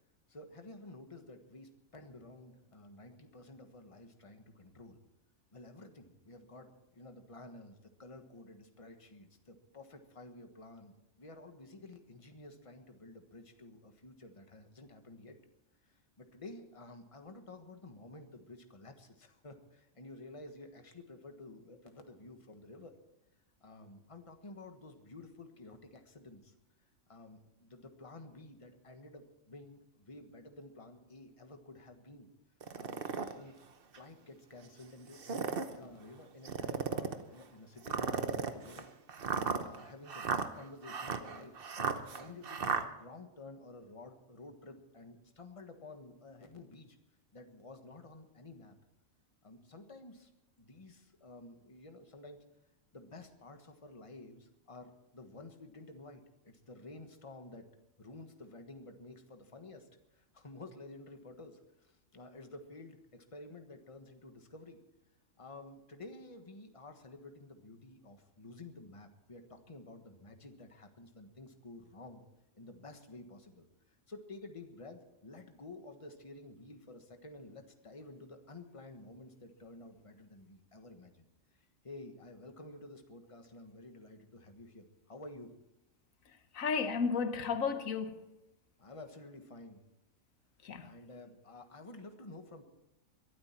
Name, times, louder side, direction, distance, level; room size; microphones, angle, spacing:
voice 1, 0.3-5.0 5.5-15.4 16.2-22.9 23.6-26.5 27.1-32.3 32.7-33.6 33.9-38.9 39.6-47.0 47.3-48.8 49.4-50.3 50.6-52.4 52.9-57.7 58.0-59.9 60.1-64.8 65.4-72.2 72.6-73.7 74.1-81.3 81.5-85.5 88.8-89.8 90.8-92.6, left 2 dB, 25° left, 1.4 m, -52 dB
sound 1, 32.6-33.3 33.9-34.0 35.1-35.8 36.4-37.2 37.8-42.8, right 5 dB, 45° right, 1.1 m, -35 dB
voice 2, 86.5-88.3 90.6-90.9, left 5 dB, 85° left, 1.4 m, -33 dB
22.5 x 12.5 x 4.5 m
omnidirectional pair, 1.4 m